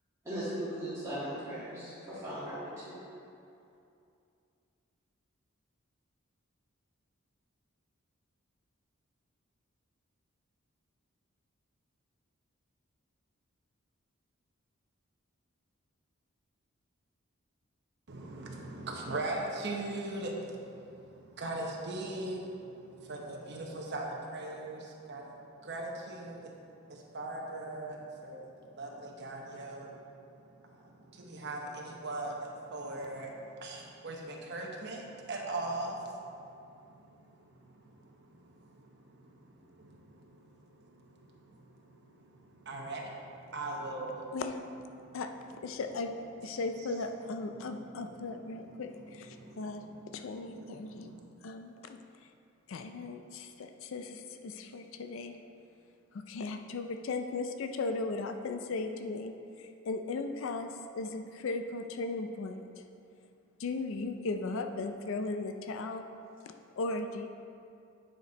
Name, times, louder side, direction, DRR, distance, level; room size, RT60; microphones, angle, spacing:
voice 1, 0.2-3.0, right 1 dB, 15° right, -13 dB, 1.8 m, -38 dB
voice 2, 18.1-25.4 25.6-26.5 26.8-44.4 45.0-45.2 47.5-51.2, right 2 dB, 55° right, -1 dB, 1.0 m, -41 dB
voice 3, 44.3-44.6 45.1-45.3 45.6-46.1 46.4-49.8 50.1-51.1 51.4-52.3 52.7-55.4 56.1-62.8 63.6-66.1 66.4-67.3, left 3 dB, 65° left, 6 dB, 0.4 m, -37 dB
9.1 x 5.2 x 4.0 m, 2.6 s
head